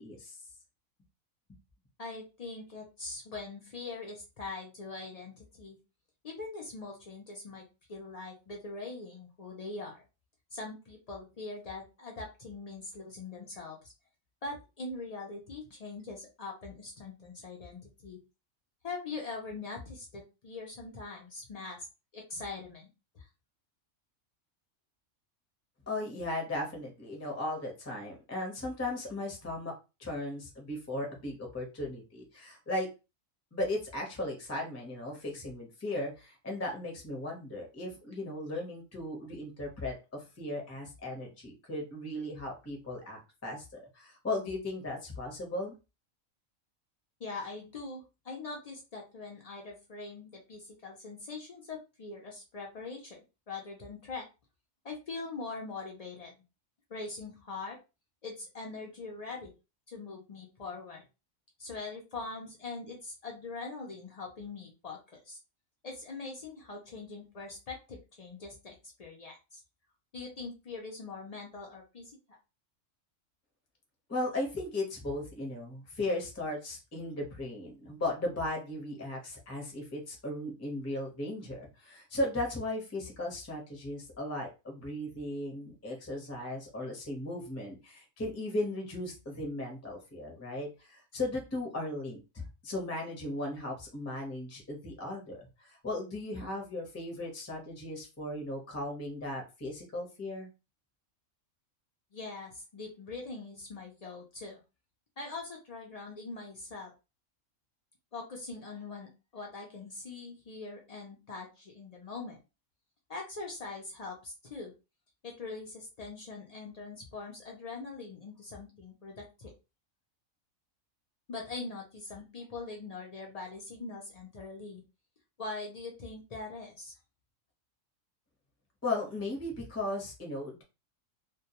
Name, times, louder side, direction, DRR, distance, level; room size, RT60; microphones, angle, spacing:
voice 1, 0.0-0.4 25.9-29.7 30.0-32.9 33.5-45.7 74.1-100.5 128.8-130.6, left 1 dB, 15° left, 1 dB, 0.5 m, -37 dB
voice 2, 2.0-5.8 6.2-7.6 7.9-10.0 10.5-13.9 14.4-18.2 18.8-21.9 22.1-22.9 23.1-23.3 47.2-54.3 54.8-56.3 56.9-57.8 58.2-59.5 59.9-61.0 61.6-65.4 65.8-69.6 70.1-72.4 102.1-104.6 105.2-106.9 108.1-112.4 113.1-114.7 115.2-119.5 121.3-124.8 125.4-126.9, left 3 dB, 80° left, 0 dB, 0.3 m, -42 dB
2.2 x 2.2 x 2.8 m, 0.28 s
omnidirectional pair, 1.4 m